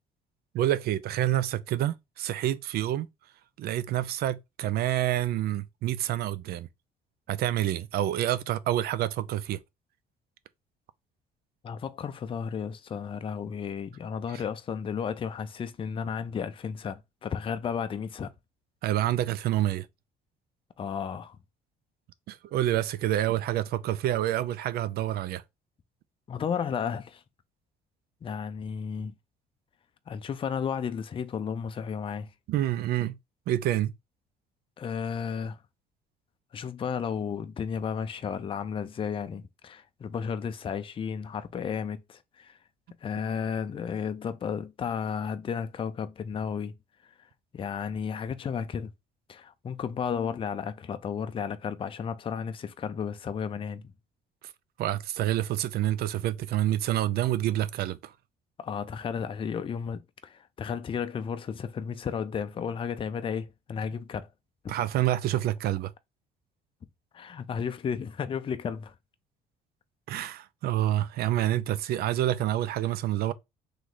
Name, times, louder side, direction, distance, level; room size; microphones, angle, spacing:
voice 1, 0.5-3.1 3.6-6.7 7.3-9.6 18.8-19.9 22.3-25.4 32.5-33.1 33.5-33.9 54.8-58.1 64.7-65.9 70.1-73.3, right 13 dB, 65° right, 0.4 m, -28 dB
voice 2, 11.6-18.3 20.8-21.4 26.3-27.2 28.2-29.1 30.1-32.3 34.8-35.6 36.5-42.5 43.0-46.7 47.5-48.9 49.3-53.8 58.6-64.3 64.6-64.7 67.1-68.9, left 7 dB, 30° left, 0.5 m, -33 dB
3.2 x 3.0 x 3.8 m
cardioid pair, 110°, 17 cm